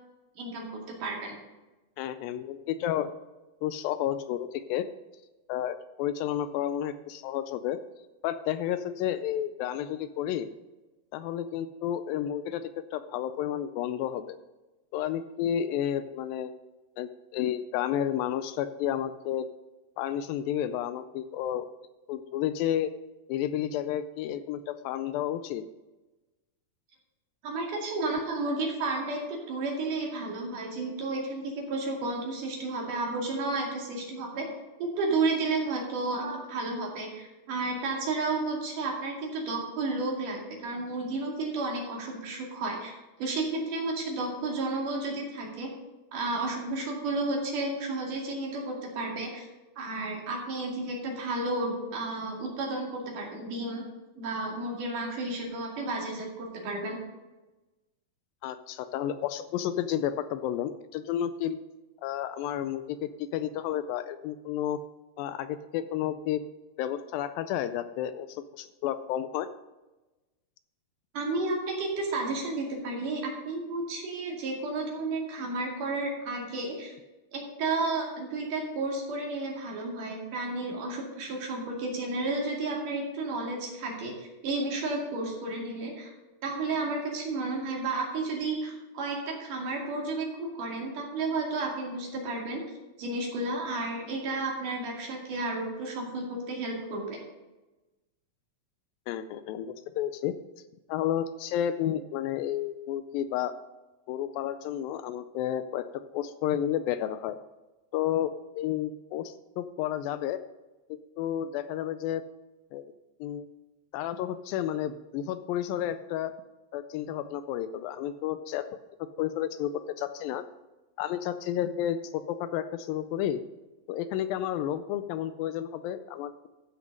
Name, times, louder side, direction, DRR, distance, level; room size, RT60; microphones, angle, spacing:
voice 1, 0.4-1.4 27.4-34.5 34.8-45.7 46.1-49.5 49.8-53.8 54.2-57.0 71.1-76.9 77.3-86.1 86.4-92.6 93.0-97.2, right 2 dB, 60° right, -1 dB, 3.8 m, -32 dB
voice 2, 2.0-3.1 3.6-4.9 5.5-7.8 8.2-10.5 11.1-14.4 14.9-16.5 17.0-19.5 20.0-21.7 22.1-22.9 23.3-25.6 58.4-61.6 62.0-64.8 65.2-66.4 66.8-69.5 99.1-100.4 100.9-103.6 104.1-105.9 106.1-107.4 107.9-110.4 110.9-112.2 112.7-112.9 113.2-113.5 113.9-116.3 116.7-118.8 119.2-120.4 121.0-123.4 123.9-126.5, left 10 dB, 80° left, 12 dB, 2.2 m, -31 dB
13.5 x 6.3 x 5.2 m, 1.1 s
omnidirectional pair, 4.3 m